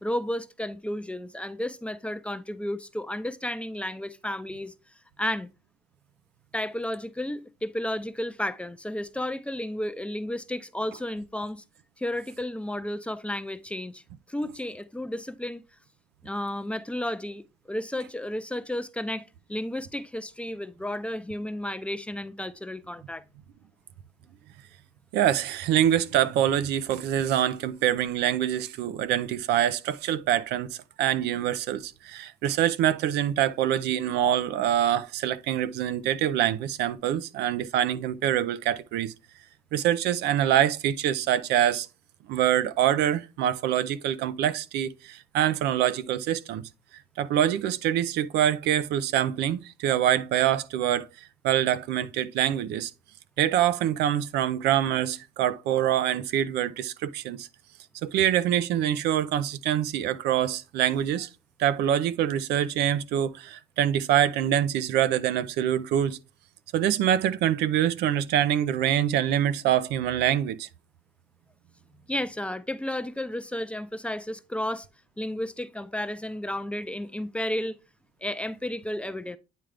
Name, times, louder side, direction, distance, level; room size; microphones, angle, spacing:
voice 1, 0.0-4.7 5.2-5.5 6.5-11.6 12.0-14.0 14.3-15.6 16.2-17.4 17.7-23.2 72.1-74.9 75.2-77.8 78.2-79.4, left 1 dB, 5° left, 0.5 m, -32 dB
voice 2, 25.1-39.1 39.7-41.9 42.3-46.6 47.2-51.1 51.4-52.9 53.4-57.5 58.0-61.3 61.6-66.2 66.7-70.7, right 11 dB, 80° right, 0.6 m, -25 dB
9.1 x 3.8 x 3.3 m
cardioid pair, 110°, 17 cm